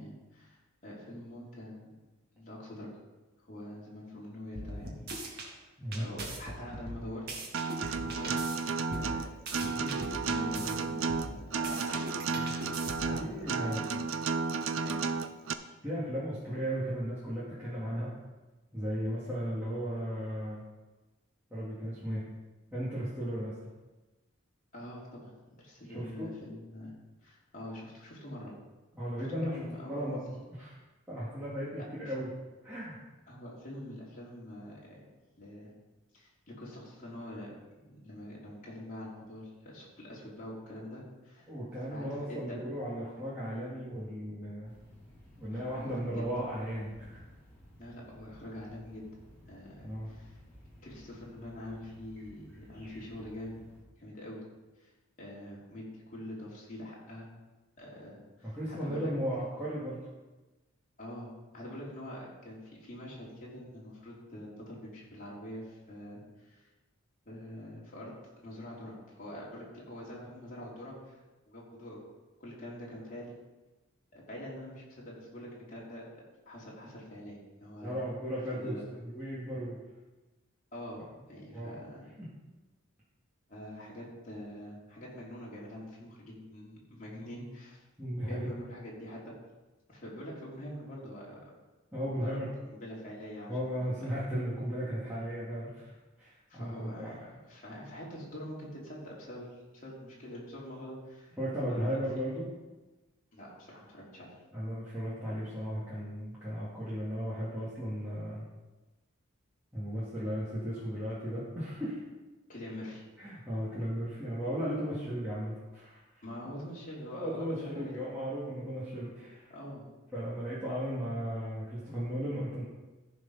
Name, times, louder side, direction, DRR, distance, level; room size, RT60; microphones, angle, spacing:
voice 1, 0.0-1.9 2.3-2.9 3.5-5.6 6.0-7.3 7.7-8.5 8.9-9.2 9.6-12.0 12.3-14.1 14.4-15.0 24.7-25.3 25.6-26.9 27.2-28.5 29.3-30.3 32.1-32.2 33.3-35.0 35.4-35.7 36.1-37.6 37.9-41.5 41.9-42.6 45.5-46.3 47.8-49.1 49.5-50.4 50.8-53.6 54.0-54.4 54.8-54.9 55.2-57.3 57.8-59.1 61.0-66.7 67.2-68.1 68.4-71.2 71.5-72.0 72.4-73.4 74.1-76.0 76.4-78.1 78.5-78.8 80.7-82.1 83.5-87.8 88.2-89.3 89.9-91.4 92.2-92.4 92.6-93.6 93.8-94.2 96.5-101.3 101.7-102.0 103.3-104.4 112.5-113.0 116.2-118.0 119.5-119.8, left 1 dB, 35° left, -6 dB, 3.3 m, -45 dB
sound 1, 4.6-5.5 5.9-8.6 8.9-10.7 11.1-13.2, right 1 dB, 45° right, 2.0 m, -40 dB
Acoustic guitar, 7.5-15.5, right 4 dB, 70° right, 0.5 m, -32 dB
voice 2, 13.3-13.8 15.8-18.1 18.7-20.6 21.5-22.3 22.7-23.5 25.9-26.3 28.9-30.2 30.6-30.8 31.1-32.3 32.6-33.0 41.5-44.7 45.4-47.2 49.8-50.1 58.4-60.0 77.8-79.8 81.5-81.7 88.0-88.5 91.9-92.5 93.5-97.2 101.4-102.5 104.5-108.4 109.7-112.0 113.2-116.2 117.1-119.5 120.1-122.6, equal, 10° right, -11 dB, 2.2 m, -35 dB
sound 2, 44.6-53.8, equal, 10° left, 4.1 m, -56 dB
14.5 x 5.0 x 5.6 m, 1.1 s
head